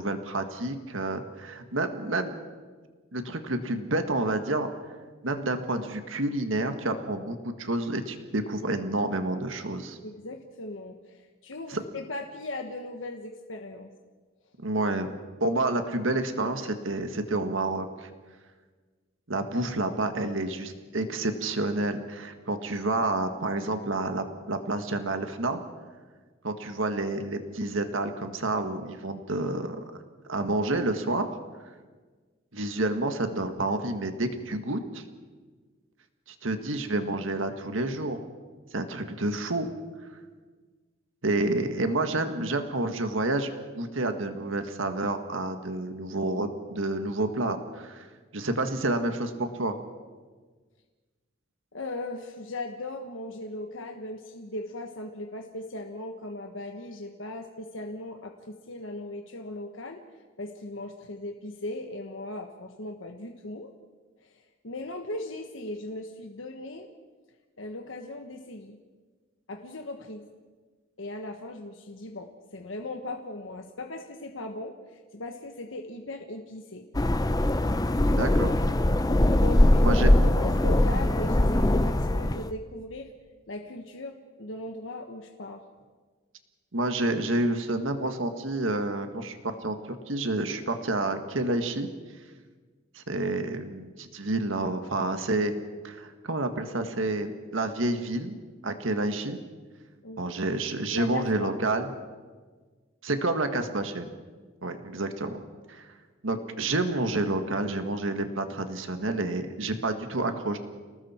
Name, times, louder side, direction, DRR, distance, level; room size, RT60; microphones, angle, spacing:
voice 1, 0.0-2.3 3.1-4.7 5.2-10.0 11.7-11.8 14.6-15.1 15.4-18.1 19.3-25.6 26.4-29.8 30.3-31.3 32.5-35.0 36.3-38.2 38.7-39.7 41.2-48.1 48.3-49.8 78.2-78.5 79.8-80.1 86.7-91.9 92.9-95.5 95.8-98.3 98.6-99.4 100.2-101.9 103.0-104.1 104.6-105.4 105.7-105.9 106.2-110.6, right 2 dB, 75° right, 7 dB, 1.8 m, -29 dB
voice 2, 10.0-13.9 51.7-60.0 60.4-63.7 64.2-66.9 67.6-68.8 69.5-70.3 71.0-76.9 79.4-79.9 80.2-83.1 83.5-85.6 100.0-100.3 100.9-101.5, left 2 dB, 75° left, 4 dB, 1.4 m, -38 dB
sound 1, 76.9-82.5, left 1 dB, 20° left, 0.6 m, -22 dB
30.0 x 19.5 x 4.5 m, 1.4 s
head